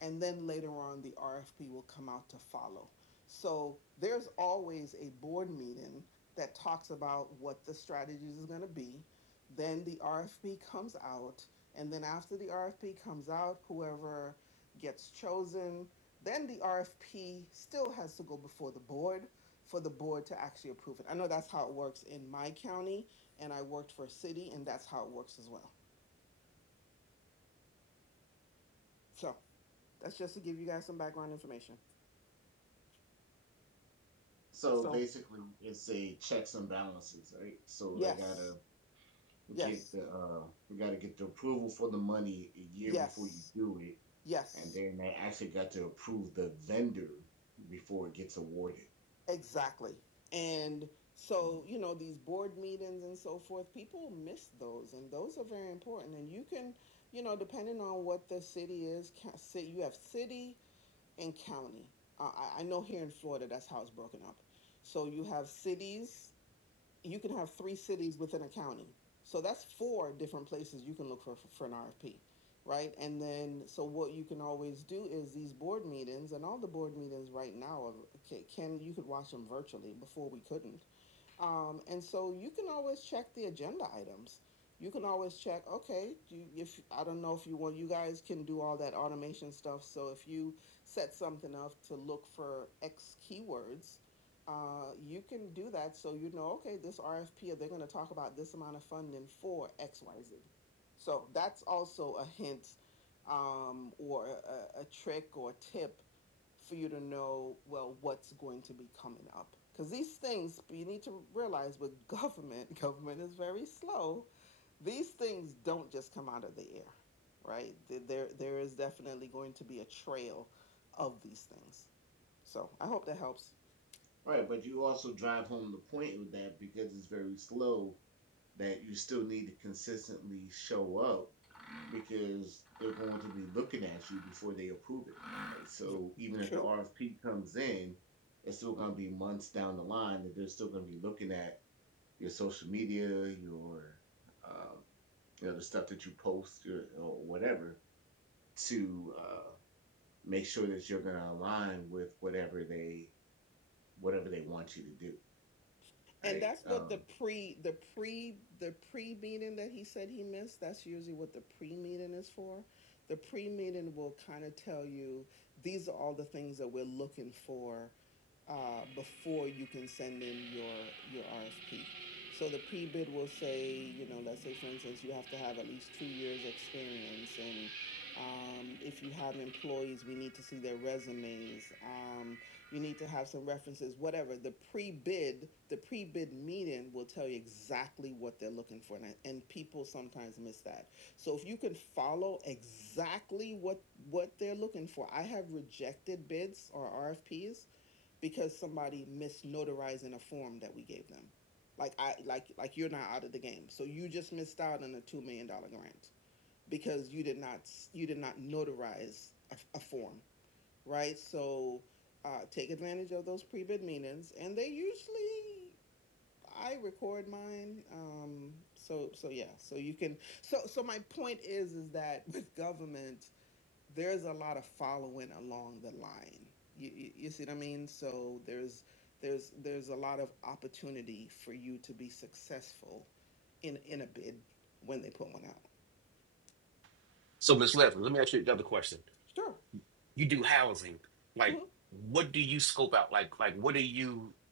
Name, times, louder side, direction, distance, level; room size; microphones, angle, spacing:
voice 1, 0.0-2.9 3.3-6.1 6.4-9.0 9.5-11.5 11.7-14.4 14.7-15.9 16.2-25.7 29.2-29.4 30.0-31.8 34.8-35.0 37.9-38.5 39.5-39.9 42.9-43.5 44.2-44.8 49.3-50.0 50.3-60.6 61.2-61.9 62.2-66.3 67.0-68.9 69.2-72.2 72.7-84.4 84.8-94.0 94.5-100.5 101.0-102.7 103.2-105.9 106.6-109.5 109.7-117.0 117.4-121.8 122.5-123.5 135.8-136.0 136.4-136.7 155.8-155.9 156.2-167.9 168.5-197.6 198.2-201.3 201.8-205.9 206.7-209.2 209.7-210.2 210.9-211.8 212.2-215.8 216.4-223.3 223.9-233.1 233.6-234.4 234.8-235.6 239.4-239.6 241.5-241.7, left 3 dB, 35° left, 0.5 m, -43 dB
voice 2, 34.5-38.5 39.5-43.3 43.5-43.9 44.6-47.2 47.6-48.8 124.2-127.9 128.5-131.2 131.9-135.2 135.5-137.9 138.4-141.5 142.2-143.9 144.4-144.8 145.4-147.7 148.6-149.6 150.2-153.1 154.0-155.1 156.2-156.9, right 2 dB, 85° right, 1.2 m, -40 dB
Mechanisms, 131.4-132.1 132.6-134.6 135.1-136.0, equal, ahead, 1.6 m, -52 dB
sound 1, 168.5-183.2, right 4 dB, 45° right, 2.1 m, -51 dB
voice 3, 237.4-239.0 240.2-241.0 241.4-241.5 242.0-244.3, right 6 dB, 70° right, 0.4 m, -30 dB
7.4 x 4.7 x 3.5 m
head